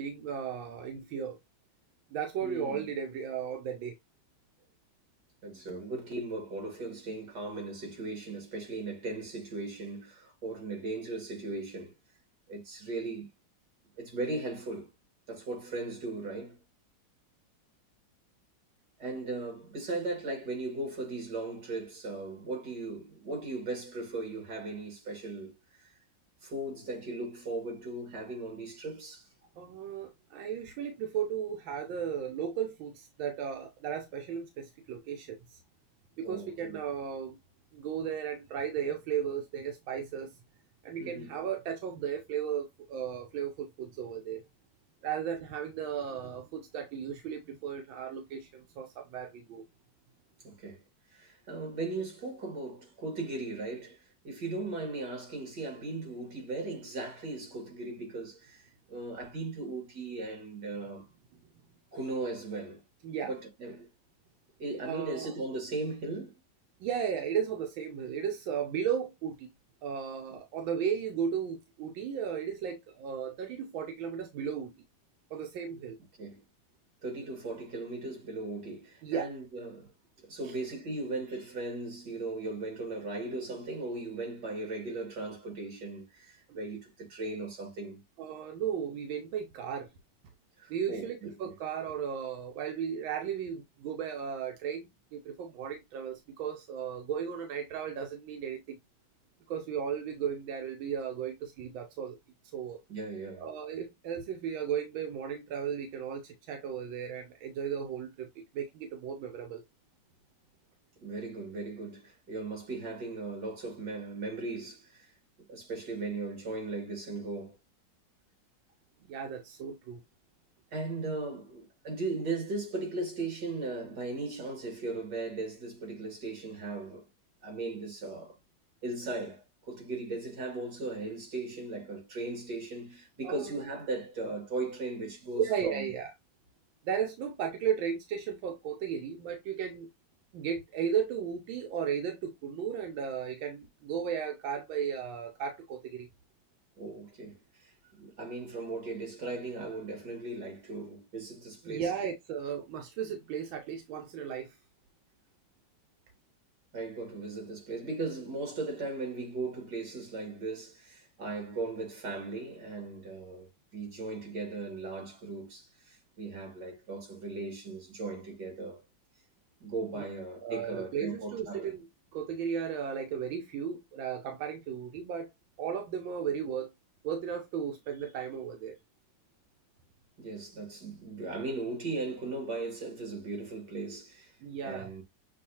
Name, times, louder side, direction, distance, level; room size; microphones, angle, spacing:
voice 1, 0.0-1.4 2.1-4.0 29.6-35.6 36.2-37.4 37.7-40.4 40.8-44.4 45.0-49.6 63.0-63.3 64.8-65.3 66.8-69.5 69.8-74.7 75.3-76.0 79.0-79.3 80.4-80.5 86.5-86.6 88.2-89.9 90.7-98.8 99.5-102.2 102.5-102.8 103.4-108.3 108.5-109.6 119.1-120.0 133.2-133.5 135.3-136.1 136.9-139.9 140.3-146.1 151.6-154.6 169.9-170.0 170.4-171.8 172.1-175.3 175.6-176.7 177.0-178.8 184.4-184.9, right 8 dB, 85° right, 1.5 m, -35 dB
voice 2, 2.4-2.9 5.4-11.9 12.5-13.3 14.0-14.9 15.3-16.6 19.0-26.0 26.4-29.3 36.2-36.8 41.0-41.4 50.4-50.8 51.1-61.1 61.9-62.8 63.2-63.9 64.6-66.3 76.2-76.4 77.0-79.9 80.2-88.0 90.6-91.5 102.9-103.5 111.0-115.1 115.5-117.6 120.7-127.1 127.4-128.4 128.8-135.9 146.8-151.9 156.7-168.8 169.6-171.7 180.2-184.4 184.6-185.0, right 3 dB, 60° right, 2.7 m, -38 dB
7.2 x 2.4 x 2.8 m
omnidirectional pair, 2.1 m